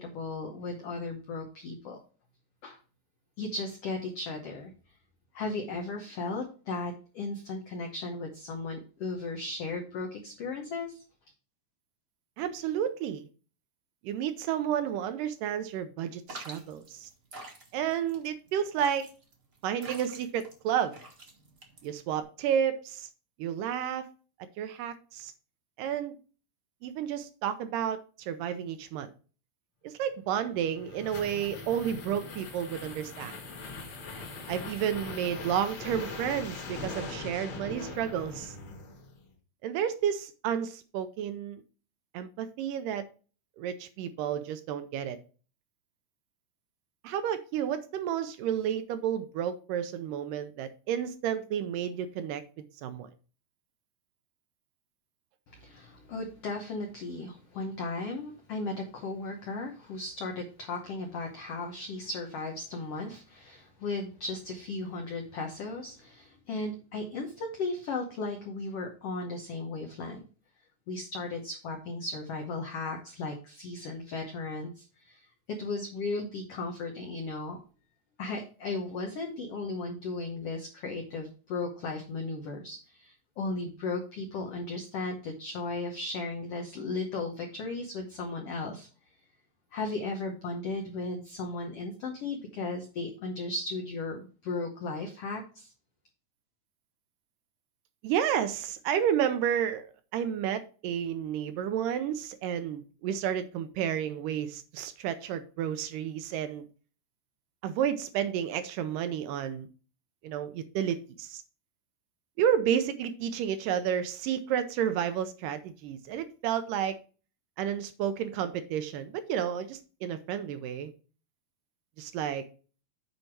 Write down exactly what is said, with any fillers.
comfortable with other broke people. You just get each other. Have you ever felt that instant connection with someone over shared broke experiences? Absolutely. You meet someone who understands your budget struggles. And it feels like finding a secret club. You swap tips, you laugh at your hacks, and even just talk about surviving each month. It's like bonding in a way only broke people would understand. I've even made long term friends because of shared money struggles. And there's this unspoken empathy that rich people just don't get it. How about you? What's the most relatable broke person moment that instantly made you connect with someone? Oh, definitely. One time, I met a coworker who started talking about how she survives the month with just a few hundred pesos, and I instantly felt like we were on the same wavelength. We started swapping survival hacks like seasoned veterans. It was weirdly comforting, you know. I, I wasn't the only one doing this creative broke life maneuvers. Only broke people understand the joy of sharing these little victories with someone else. Have you ever bonded with someone instantly because they understood your broke life hacks? Yes, I remember I met a neighbor once and we started comparing ways to stretch our groceries and avoid spending extra money on, you know, utilities. We were basically teaching each other secret survival strategies and it felt like an unspoken competition, but you know, just in a friendly way. Just like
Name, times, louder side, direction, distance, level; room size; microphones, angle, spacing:
voice 1, 0.0-2.0 2.6-2.8 3.4-4.7 5.3-11.0 55.5-70.2 70.9-77.6 78.2-88.9 89.7-95.7, left 3 dB, 80° left, 1.3 m, -36 dB
voice 2, 12.4-13.3 14.0-17.1 17.7-19.1 19.6-21.0 21.8-23.1 23.4-24.1 24.6-25.3 25.8-26.2 26.8-29.1 29.8-33.4 34.5-38.6 39.6-41.6 42.1-43.0 43.6-45.2 47.0-52.4 52.8-53.1 98.0-106.6 107.6-109.7 110.2-111.4 112.4-117.0 117.6-120.9 122.0-122.4, right 9 dB, 80° right, 2.0 m, -31 dB
Agua Chapotead, 16.3-22.2, right 2 dB, 45° right, 1.0 m, -47 dB
sound 1, 30.4-39.3, left 3 dB, 55° left, 2.5 m, -41 dB
7.9 x 4.6 x 4.6 m
omnidirectional pair, 4.1 m